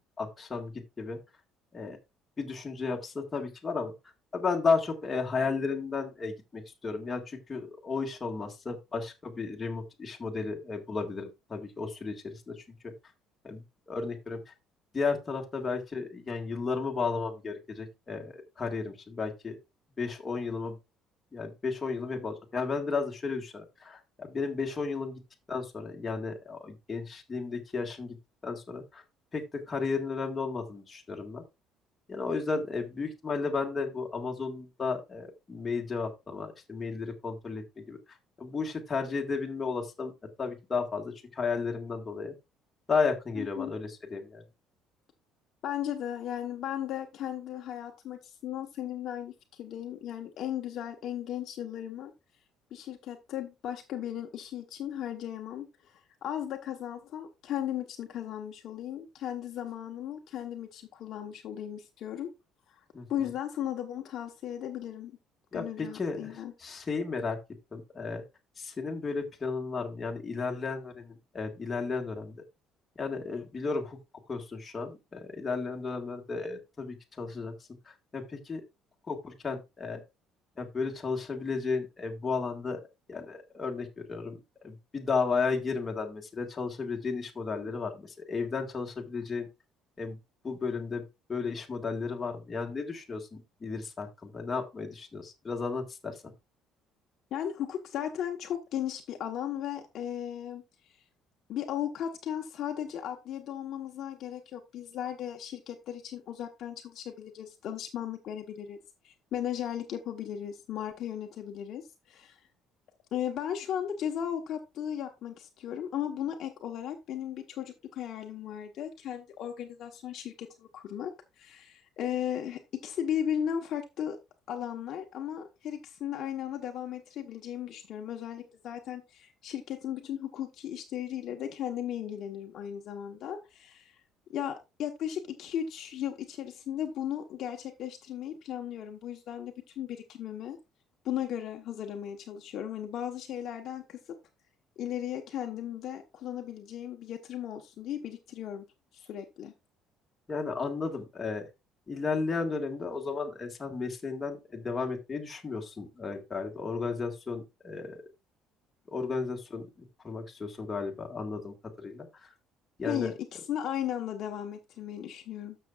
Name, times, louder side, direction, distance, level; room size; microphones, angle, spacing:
voice 1, 0.2-1.2 1.7-2.0 2.4-3.9 4.3-12.9 13.4-14.5 14.9-19.6 20.0-20.8 21.3-25.2 25.5-28.2 28.4-29.0 29.3-31.4 32.1-38.0 38.4-40.1 40.4-42.3 42.9-44.4 62.9-63.3 65.5-67.4 67.7-68.2 68.6-72.4 73.0-74.0 74.3-77.5 77.9-78.6 79.1-80.0 80.6-82.8 83.1-84.4 84.6-89.5 90.0-90.2 90.4-91.0 91.3-96.3 150.3-151.5 151.9-158.0 158.9-162.1 162.8-163.1, left 4 dB, 15° left, 1.7 m, -33 dB
voice 2, 43.4-43.7 45.6-52.1 52.7-62.3 63.1-65.1 65.5-66.5 97.3-100.6 101.5-108.8 109.0-112.4 113.1-121.1 121.4-124.2 124.5-134.0 134.3-140.6 141.0-144.2 144.8-148.6 148.9-149.5 162.8-165.6, left 10 dB, 45° left, 1.1 m, -36 dB
12.5 x 6.8 x 2.4 m
cardioid pair, 180°, 0 cm